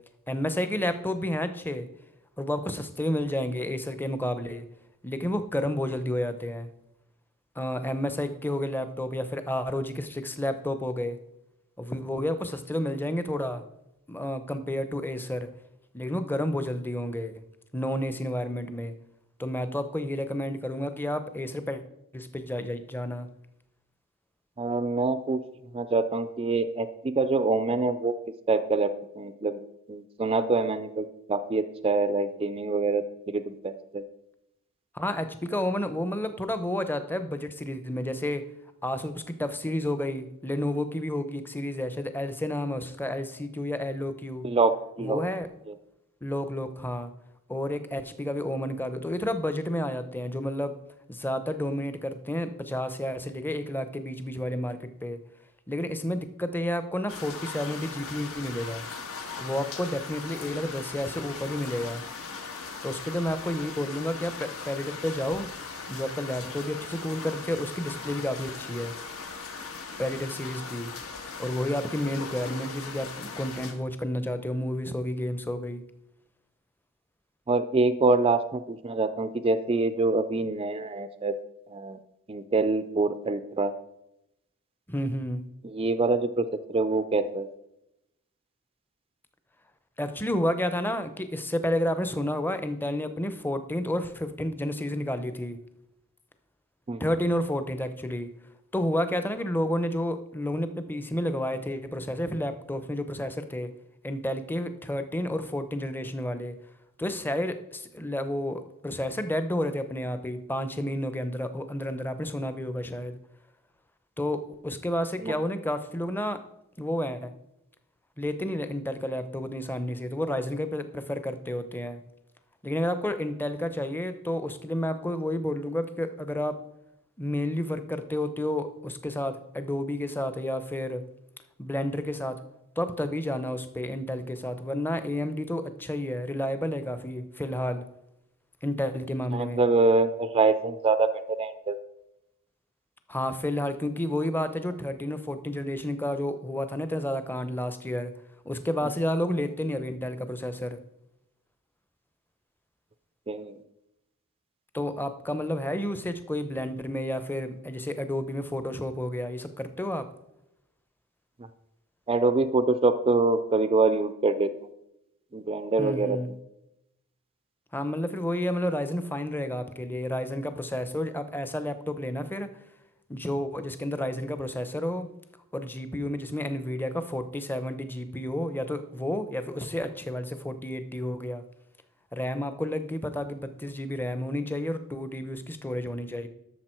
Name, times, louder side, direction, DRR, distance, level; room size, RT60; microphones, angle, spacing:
voice 1, 0.3-1.9 2.4-4.7 5.0-6.7 7.6-11.2 11.8-13.6 14.1-15.5 15.9-17.3 17.7-18.9 19.4-21.8 22.1-23.3 34.9-38.4 38.8-44.5 45.0-45.5 46.2-47.1 47.5-50.7 51.1-55.2 55.7-58.8 59.4-62.0 62.8-65.5 65.9-68.9 70.0-70.9 71.4-75.8 84.9-85.5 90.0-95.6 97.0-98.3 98.7-103.7 104.0-106.5 107.0-113.2 114.2-116.4 116.8-117.3 118.2-122.0 122.6-126.6 127.2-131.0 131.6-132.4 132.8-137.8 138.6-139.6 143.1-148.1 148.4-150.8 154.7-160.0 165.8-166.3 167.7-172.5 173.1-175.1 175.5-181.4 182.1-186.3, left 1 dB, 10° left, 9 dB, 0.7 m, -31 dB
voice 2, 24.6-25.4 25.7-28.1 28.5-28.9 29.2-29.6 29.9-34.0 44.4-45.2 77.5-81.4 81.7-82.0 82.3-83.7 85.6-87.5 96.9-97.0 115.2-115.3 139.3-141.1 141.4-141.8 153.3-153.6 162.1-164.5 165.3-166.2, right 3 dB, 25° right, 11 dB, 0.4 m, -25 dB
sound 1, 57.1-73.7, left 4 dB, 75° left, 1.6 m, -39 dB
12.0 x 6.8 x 4.4 m, 0.84 s
head